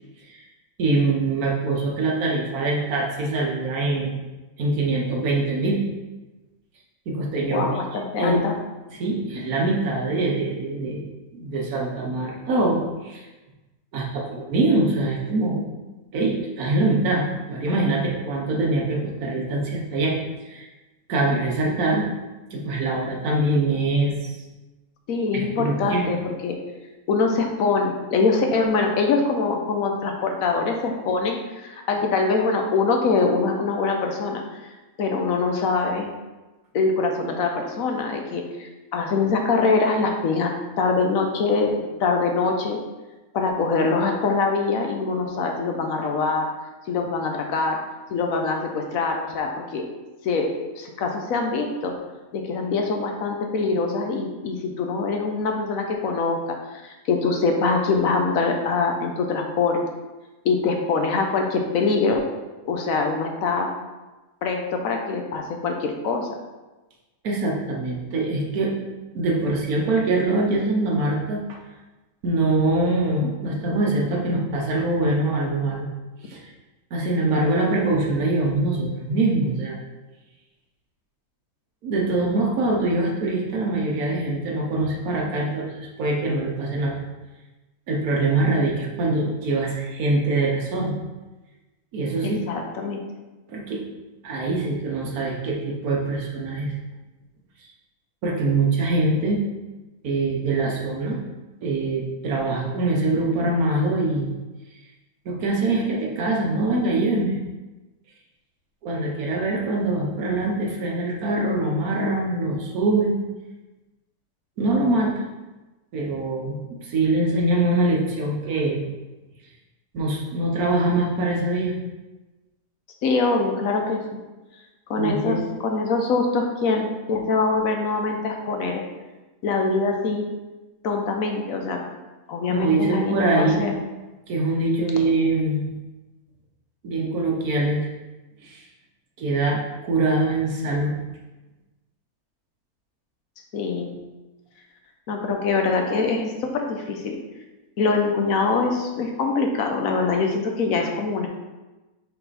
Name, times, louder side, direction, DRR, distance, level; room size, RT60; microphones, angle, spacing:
voice 1, 0.8-4.2 4.6-5.8 7.1-7.7 8.2-8.4 8.9-11.0 11.3-13.2 13.9-15.6 16.1-20.7 21.1-22.1 22.5-24.3 25.3-26.1 67.2-68.7 69.1-71.4 72.2-75.9 76.3-76.4 76.9-79.8 81.8-87.0 87.9-91.0 91.9-92.4 93.5-93.8 94.2-96.7 98.2-99.4 100.0-101.2 101.6-104.3 105.2-107.3 108.8-113.2 114.6-115.1 115.9-118.8 119.9-121.7 125.0-125.4 132.5-133.7 134.3-135.7 136.8-137.9 138.4-138.6 139.2-140.9, right 2 dB, 85° right, -1 dB, 1.5 m, -23 dB
voice 2, 7.5-8.5 25.1-26.6 27.1-34.6 35.0-36.1 36.7-42.8 43.3-46.5 46.9-47.8 48.1-49.9 50.2-50.5 50.8-51.9 52.3-56.4 56.8-59.8 60.4-62.2 62.7-63.7 64.4-66.4 92.2-93.0 123.0-124.0 124.9-128.8 129.4-130.2 130.8-131.8 132.3-133.7 143.5-144.0 145.1-147.2 147.8-151.3, left 4 dB, 75° left, 3 dB, 1.2 m, -23 dB
5.7 x 4.2 x 4.1 m, 1.1 s
omnidirectional pair, 1.5 m